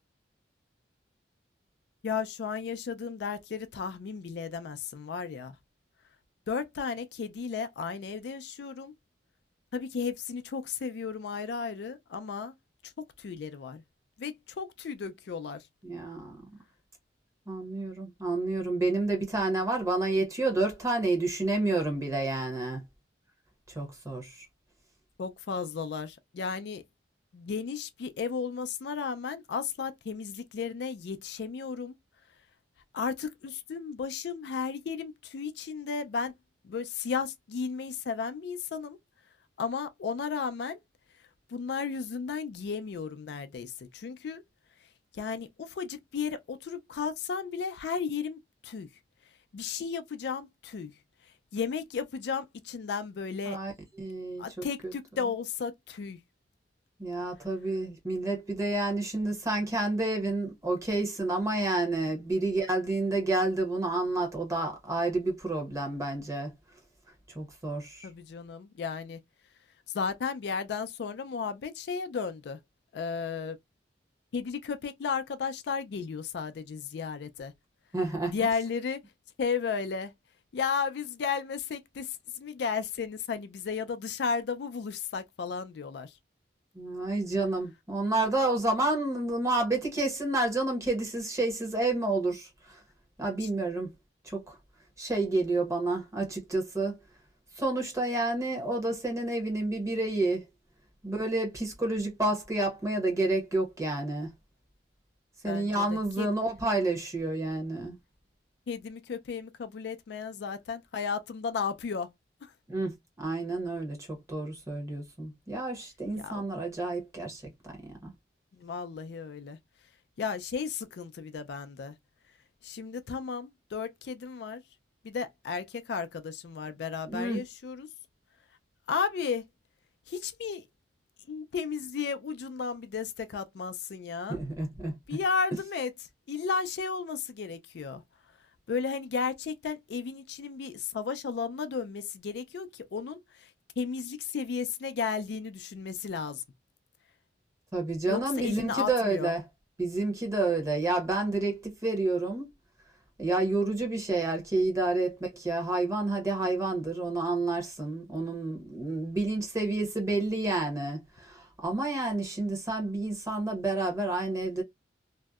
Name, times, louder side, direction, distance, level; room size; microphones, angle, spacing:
voice 1, 2.0-5.5 6.5-8.9 9.7-12.5 13.2-13.8 14.2-15.6 25.2-26.8 27.3-32.0 32.9-36.3 36.6-39.0 39.6-40.8 41.5-44.4 45.1-48.9 49.5-50.9 51.5-53.6 54.4-56.2 68.0-69.2 69.9-72.6 72.9-73.6 74.3-77.5 78.3-79.0 79.4-80.1 80.5-86.1 93.4-93.5 105.5-106.3 108.7-112.1 112.4-112.5 116.1-116.5 118.6-119.6 120.2-121.9 122.6-124.6 125.0-127.9 128.9-129.4 130.1-130.6 131.3-134.4 135.1-138.0 138.7-143.5 143.8-146.4 148.1-149.3, left 5 dB, 70° left, 0.3 m, -34 dB
voice 2, 15.8-16.4 17.5-22.8 23.7-24.4 53.5-53.7 54.0-54.9 57.0-66.5 67.3-68.1 77.9-78.3 86.7-92.8 93.2-93.9 94.2-94.6 95.0-97.0 97.6-100.4 101.0-104.3 105.4-108.0 112.7-117.8 118.0-118.1 127.1-127.4 134.3-134.9 147.7-149.4 149.8-152.5 153.2-164.6, right 2 dB, 20° right, 0.8 m, -29 dB
2.6 x 2.1 x 2.3 m
head